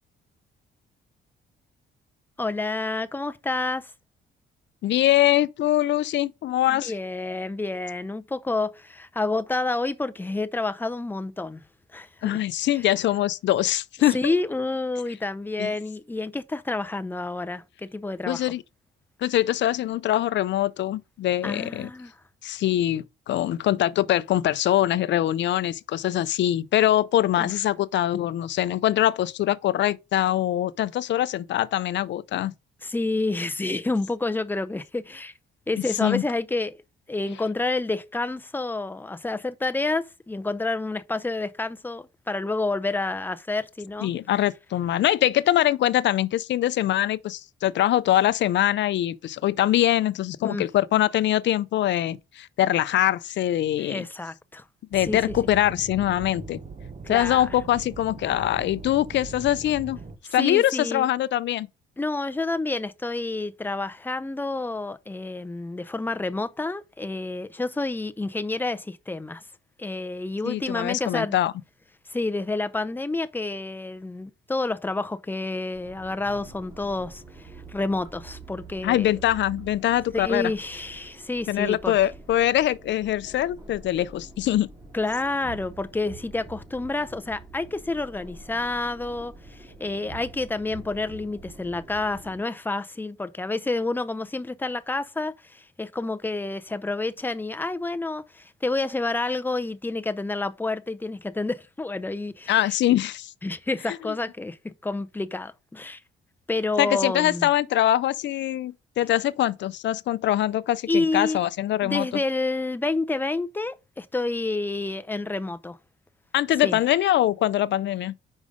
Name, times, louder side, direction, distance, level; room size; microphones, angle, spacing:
voice 1, 2.4-3.9 6.7-11.6 11.9-12.4 14.1-18.4 21.4-22.1 27.4-27.5 32.8-35.3 35.7-36.7 37.1-44.1 50.4-50.6 53.8-54.6 55.0-55.3 57.0-57.5 60.3-61.1 62.0-69.4 69.8-71.4 72.1-79.1 80.1-82.0 84.9-102.6 103.4-106.0 106.5-107.5 110.9-111.4 111.8-115.8 116.6-116.8, left 2 dB, 10° left, 0.5 m, -29 dB
voice 2, 4.8-6.9 12.2-14.2 15.6-15.7 18.3-18.6 19.2-21.9 22.4-32.5 36.0-36.2 44.0-54.0 54.9-56.6 57.1-60.0 60.3-61.7 70.4-71.5 78.8-80.5 81.5-84.7 102.5-103.3 103.9-104.0 106.8-112.1 116.3-118.1, left 13 dB, 65° left, 0.5 m, -23 dB
sound 1, 54.9-60.2, right 4 dB, 35° right, 1.1 m, -40 dB
sound 2, 75.7-92.4, right 3 dB, 20° right, 2.6 m, -46 dB
5.3 x 4.8 x 5.0 m
cardioid pair, 90°, 20 cm